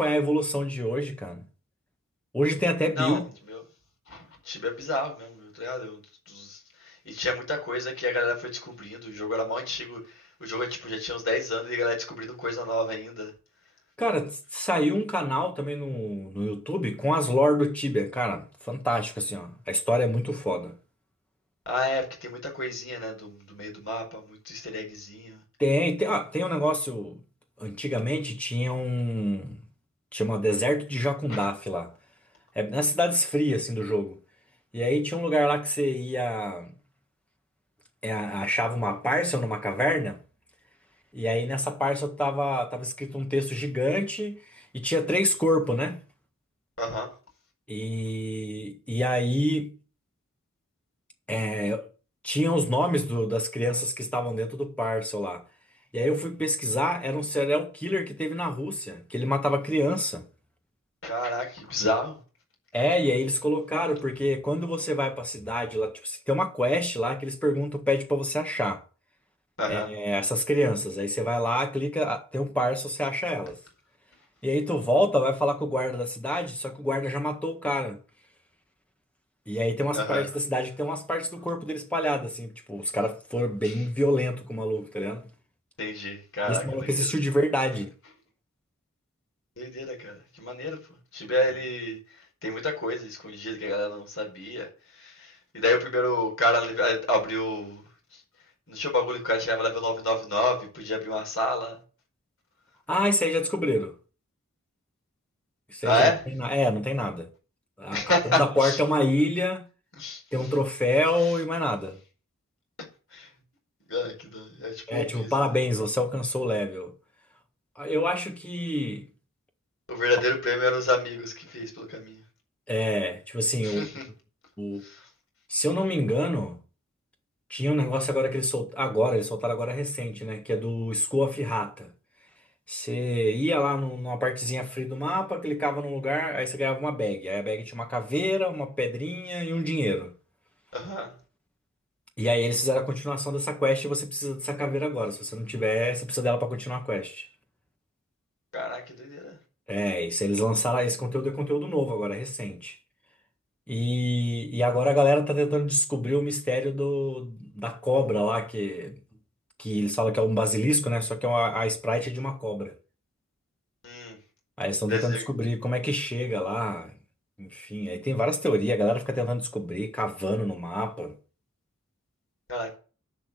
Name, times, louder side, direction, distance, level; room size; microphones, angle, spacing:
voice 1, 0.0-1.5 2.3-3.3 14.0-20.8 25.6-27.2 27.6-29.6 30.1-31.9 32.6-34.2 34.7-36.7 38.0-40.2 41.1-44.4 44.7-46.0 47.7-49.7 51.3-51.9 52.2-55.4 55.9-60.3 62.7-68.8 69.7-73.6 74.4-78.0 79.5-85.3 86.5-87.9 102.9-103.9 105.7-107.3 107.8-109.7 110.3-112.0 114.9-116.9 117.8-119.1 122.7-123.9 124.6-124.8 125.5-126.6 127.5-131.9 132.7-140.1 142.2-147.3 149.7-152.8 153.7-159.0 159.6-162.7 164.6-166.9 167.4-171.1, left 1 dB, 5° left, 1.5 m, -27 dB
voice 2, 4.1-6.0 6.3-10.0 10.4-13.3 21.7-25.4 31.3-31.4 46.8-47.1 61.0-62.2 69.6-69.9 79.9-80.3 85.8-87.1 89.6-90.8 91.1-92.0 92.4-94.7 95.0-97.8 98.7-101.8 105.8-106.2 107.9-108.8 110.0-110.2 113.1-113.3 113.9-115.5 119.9-122.2 123.6-124.0 124.8-125.0 140.7-141.1 148.5-149.4 163.8-164.2 164.9-165.3 172.5-172.8, left 2 dB, 65° left, 4.8 m, -29 dB
11.0 x 5.9 x 6.3 m
head